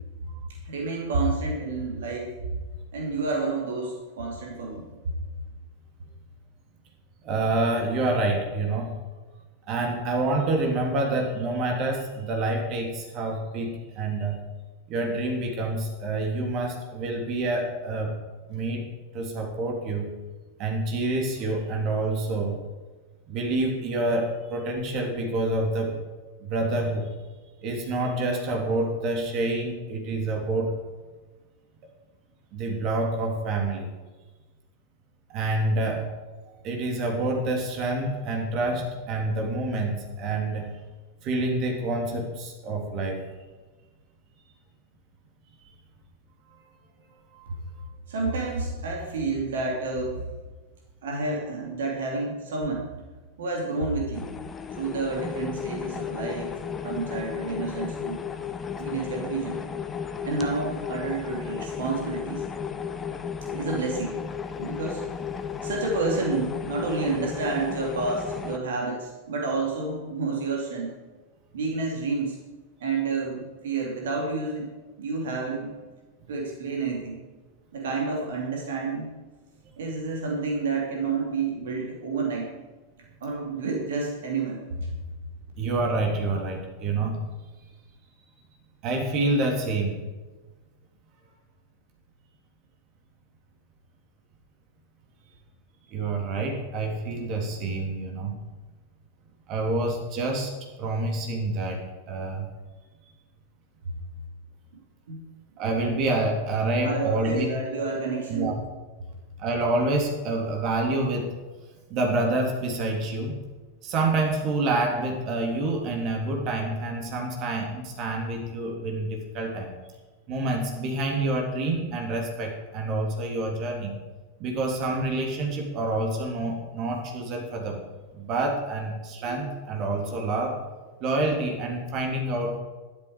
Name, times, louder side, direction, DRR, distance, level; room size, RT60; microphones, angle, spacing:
voice 1, 0.6-2.5 2.9-5.2 47.5-47.6 48.1-50.2 51.0-52.9 53.4-54.3 54.8-58.2 58.8-59.6 60.2-62.4 63.5-64.2 64.6-65.0 65.6-71.0 71.5-72.4 72.8-74.7 75.0-75.7 76.3-77.2 77.7-79.1 79.8-82.5 83.2-85.0 103.8-104.0 105.1-105.3 106.8-108.5, right 3 dB, 60° right, -1 dB, 2.8 m, -29 dB
voice 2, 7.2-8.9 9.7-14.5 14.9-18.1 18.5-18.8 19.1-20.1 20.6-22.6 23.3-25.9 26.4-27.1 27.6-30.7 32.5-33.9 35.3-36.1 36.6-40.7 41.2-43.2 47.3-47.8 63.6-63.7 85.6-87.2 88.8-90.0 95.9-98.3 99.5-100.5 100.8-102.5 105.6-107.5 108.3-108.5 109.4-111.3 111.9-113.4 113.8-119.7 120.3-124.0 124.4-127.8 128.1-130.6 131.0-132.6, right 2 dB, 40° right, 1 dB, 3.2 m, -27 dB
sound 1, 54.1-68.6, left 7 dB, 20° left, 1.0 m, -34 dB
12.5 x 12.0 x 4.9 m, 1.3 s
figure-of-eight pair, 90°, 0 cm